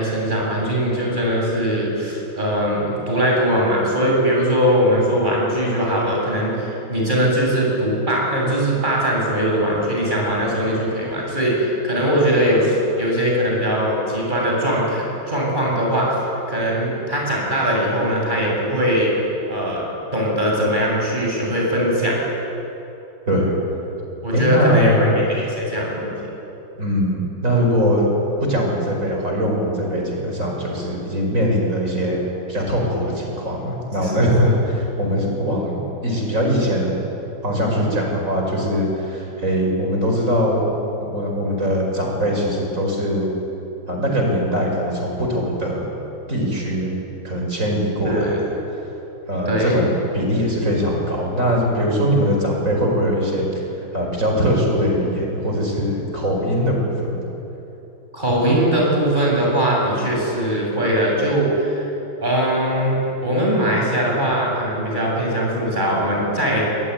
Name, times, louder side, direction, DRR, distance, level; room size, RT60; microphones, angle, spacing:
voice 1, 0.0-19.1 19.5-19.8 20.1-22.2 24.2-26.1 34.0-34.5 35.2-35.3 48.0-48.4 49.5-49.9 58.1-61.9 62.2-63.0 63.2-66.6, equal, 20° right, -2 dB, 7.5 m, -20 dB
voice 2, 23.3-23.6 24.3-25.1 26.8-28.1 28.4-32.2 32.5-37.0 37.4-40.6 41.0-43.3 43.9-45.9 46.3-46.9 47.2-48.4 49.3-53.6 53.9-57.2, equal, 35° right, 0 dB, 5.6 m, -21 dB
22.5 x 22.0 x 9.7 m, 3.0 s
omnidirectional pair, 2.3 m